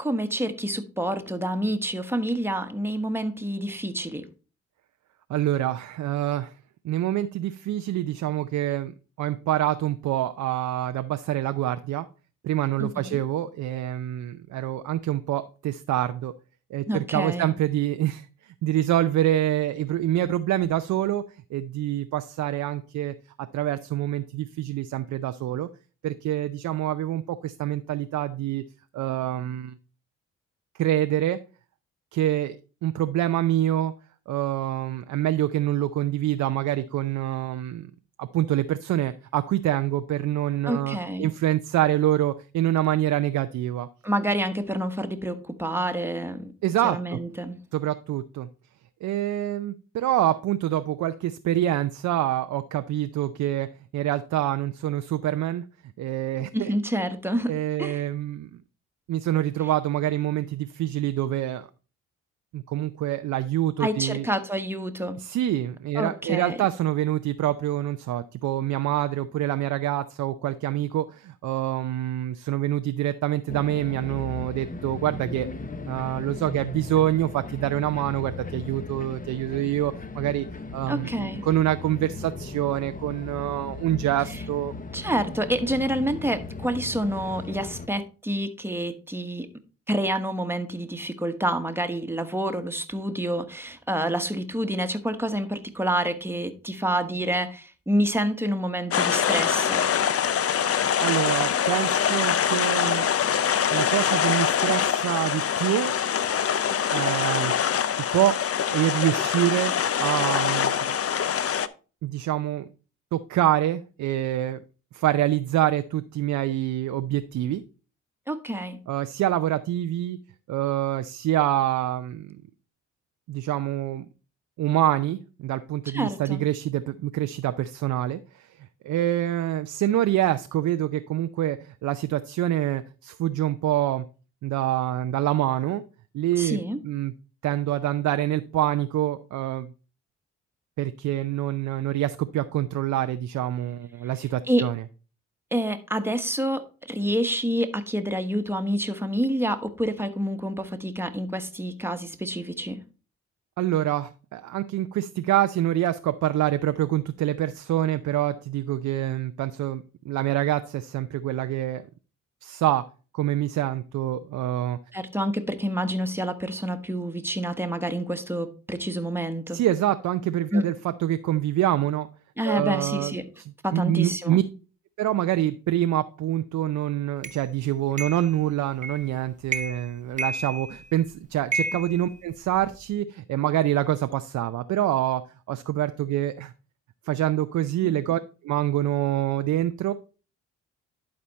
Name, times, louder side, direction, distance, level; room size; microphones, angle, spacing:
voice 1, 0.0-4.3 12.8-13.2 16.9-17.5 40.7-41.3 44.0-46.5 46.8-47.6 56.5-57.5 57.8-58.0 63.8-65.2 65.9-66.5 80.9-81.5 84.9-89.5 89.9-99.8 118.3-118.8 125.9-126.4 136.4-136.8 144.5-144.6 145.5-152.8 164.9-169.6 170.5-170.7 172.4-173.2 173.6-174.4 187.8-187.9, right 1 dB, 5° right, 1.3 m, -28 dB
voice 2, 5.3-6.5 6.8-12.1 12.4-16.3 16.7-18.3 18.6-21.2 21.5-25.7 26.0-28.6 28.9-29.8 30.8-31.4 32.1-32.6 32.8-33.9 34.3-37.9 38.2-43.9 46.6-47.2 47.7-48.5 49.0-55.6 56.0-56.7 57.5-58.5 59.1-61.7 62.5-64.3 65.2-75.5 75.9-80.5 80.7-84.7 101.0-103.1 103.7-106.0 106.9-107.5 108.1-108.4 108.7-109.7 110.0-110.9 112.0-112.7 113.1-114.6 114.9-117.6 118.9-120.2 120.5-122.4 123.3-124.1 124.6-128.5 128.8-134.1 134.4-135.8 136.1-137.1 137.4-139.7 140.8-144.8 153.6-161.8 162.4-162.8 163.1-164.8 169.5-172.1 172.4-173.1 173.7-174.4 175.0-186.5 187.0-189.9, right 13 dB, 60° right, 0.6 m, -26 dB
sound 1, 73.5-87.9, left 3 dB, 25° left, 1.0 m, -37 dB
Wilkies Pools Waterfalls, 98.9-111.7, left 8 dB, 45° left, 0.6 m, -24 dB
sound 2, 177.2-177.4 178.0-178.3 178.8-179.1 179.5-179.9 180.2-181.0 181.5-182.8, right 3 dB, 20° right, 0.9 m, -31 dB
11.0 x 4.3 x 4.1 m
hypercardioid pair, 50°, 33 cm